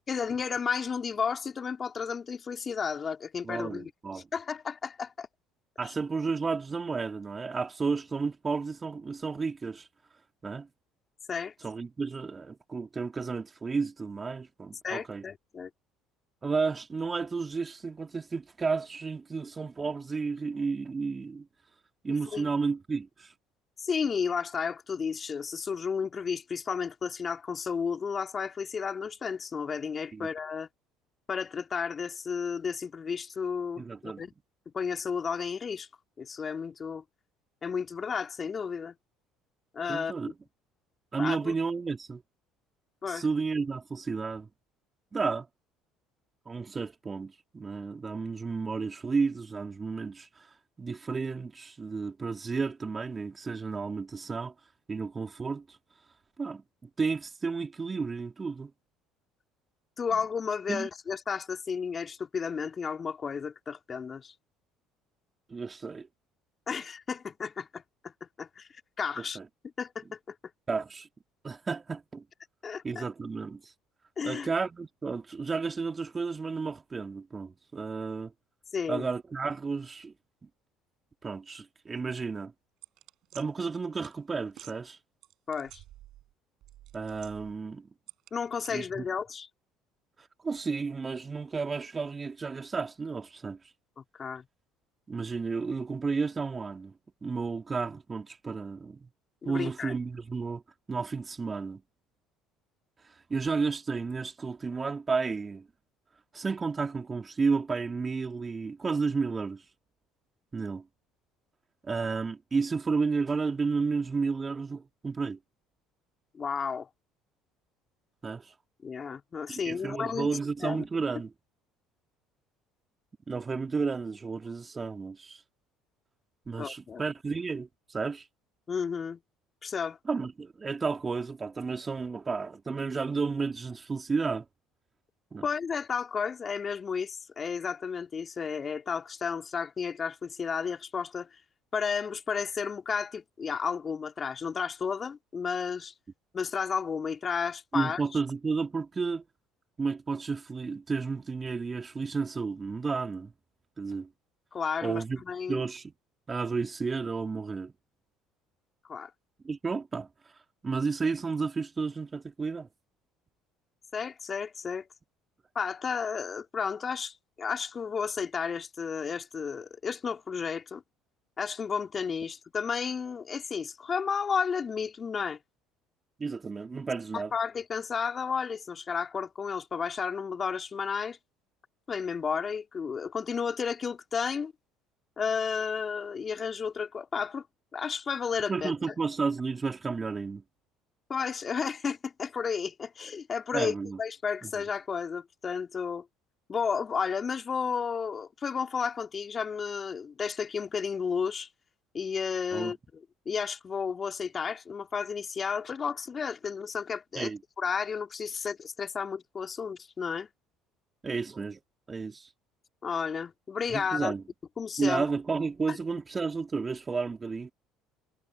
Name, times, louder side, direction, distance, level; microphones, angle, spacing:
voice 1, 0.1-5.3 5.8-5.9 11.3-11.5 14.8-15.7 22.1-22.5 23.8-30.7 31.3-34.3 34.7-35.9 36.2-37.0 37.6-39.0 39.7-40.1 41.2-41.5 43.0-43.2 60.0-64.3 66.7-68.1 68.4-68.7 69.0-69.4 69.8-70.3 72.6-73.1 74.2-74.5 78.7-79.1 85.5-85.8 88.3-89.5 94.0-94.4 99.4-99.9 116.3-116.9 118.8-120.3 120.6-120.8 126.6-127.0 128.7-129.2 129.6-130.0 135.4-141.3 141.7-145.9 146.3-148.0 154.5-155.6 158.9-159.1 163.9-164.9 165.6-170.8 171.4-175.4 177.1-181.2 181.9-184.5 185.2-187.5 187.7-188.7 191.1-196.1 196.5-201.5 201.9-202.8 203.3-210.3 212.8-214.1 214.6-215.1 215.7-215.8, left 6 dB, 35° left, 3.8 m, -32 dB
voice 2, 3.4-4.3 5.8-9.9 10.4-10.7 11.6-15.2 16.4-21.5 22.0-23.3 30.1-30.3 33.8-34.2 39.9-40.4 41.1-42.2 43.1-44.5 45.1-45.5 46.5-50.3 50.8-54.5 54.9-55.6 56.4-56.6 57.0-58.7 60.1-60.2 60.7-60.9 65.5-66.1 69.2-69.5 70.7-71.1 71.4-72.2 72.8-73.6 74.2-78.3 78.9-80.1 81.2-82.5 83.3-85.0 86.9-87.9 88.7-89.0 90.2-93.6 95.1-96.9 97.2-99.1 99.4-100.6 100.9-101.8 103.3-105.7 106.3-109.6 110.5-110.8 111.8-115.4 118.2-118.5 119.5-121.3 123.3-125.4 126.5-128.3 130.1-134.4 135.3-135.5 147.7-149.2 149.8-153.3 153.8-154.1 154.8-155.2 155.5-155.9 156.3-157.7 159.4-160.1 160.6-162.7 176.2-177.3 188.5-190.4 193.5-194.0 194.4-194.5 202.5-202.7 207.2-207.4 211.0-211.6 211.9-212.3 213.7-214.2 214.8-217.5, right 4 dB, 30° right, 3.9 m, -32 dB
sound 1, 82.8-83.4 84.0-84.2 84.5-84.8 85.2-86.3 86.6-87.6 88.1-88.7, right 15 dB, 60° right, 6.5 m, -50 dB
hypercardioid pair, 60°, 0 cm